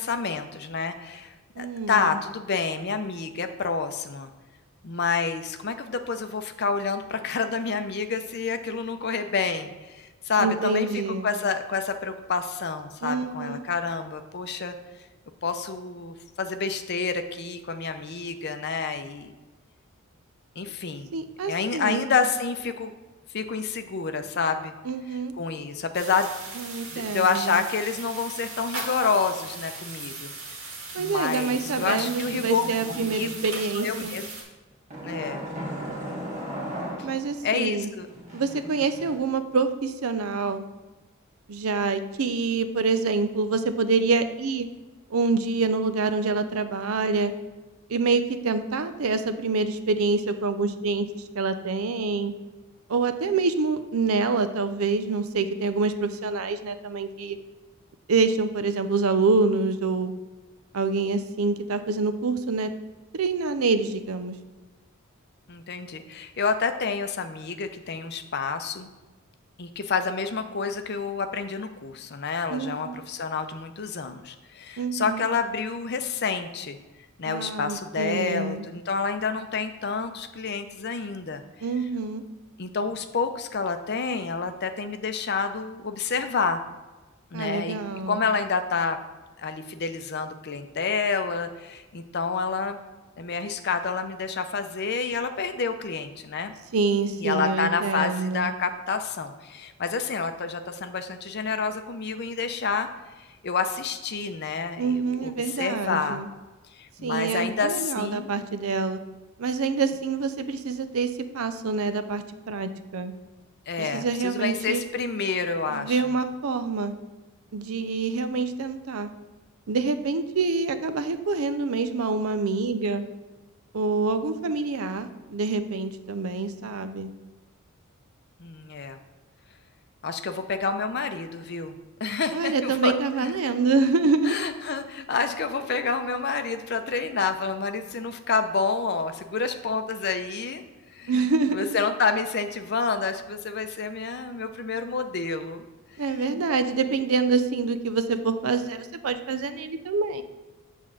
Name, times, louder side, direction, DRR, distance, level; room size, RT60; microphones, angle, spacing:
voice 1, 0.0-4.3 4.8-14.8 15.4-19.3 20.6-21.1 21.5-22.9 23.3-24.7 25.4-26.3 26.8-30.3 31.0-32.7 33.1-34.2 35.0-35.4 37.0-37.1 37.4-38.1 65.5-68.9 69.6-76.8 77.2-81.4 82.6-86.6 87.3-87.8 88.1-89.0 89.4-92.8 93.2-96.5 97.2-102.9 103.4-106.2 106.8-108.3 113.7-116.0 128.4-129.0 130.0-131.7 132.0-132.9 133.2-133.3 134.2-140.6 140.9-141.1 141.5-145.6 146.2-146.4, left 5 dB, 50° left, 9 dB, 0.6 m, -28 dB
voice 2, 1.6-2.2 10.4-11.3 13.0-13.6 21.1-22.1 24.8-25.3 26.6-27.6 30.9-34.2 37.0-37.9 38.3-40.7 41.5-44.7 45.1-47.3 47.9-52.3 52.9-57.4 58.1-60.1 60.7-62.7 63.1-64.3 72.5-73.0 74.8-75.2 77.2-78.7 81.6-82.2 87.3-88.2 96.7-98.5 104.8-106.3 107.0-109.0 109.4-113.1 113.8-114.8 115.7-116.9 117.5-119.1 119.7-123.0 123.7-127.1 132.3-134.4 141.1-141.8 146.0-150.2, right 4 dB, 85° right, 10 dB, 0.6 m, -26 dB
sound 1, 25.9-34.4, right 3 dB, 70° right, 2.0 m, -38 dB
sound 2, 31.6-33.7 34.9-37.5 38.1-39.2, equal, 35° right, 1.6 m, -37 dB
7.7 x 3.6 x 6.2 m, 1.2 s
head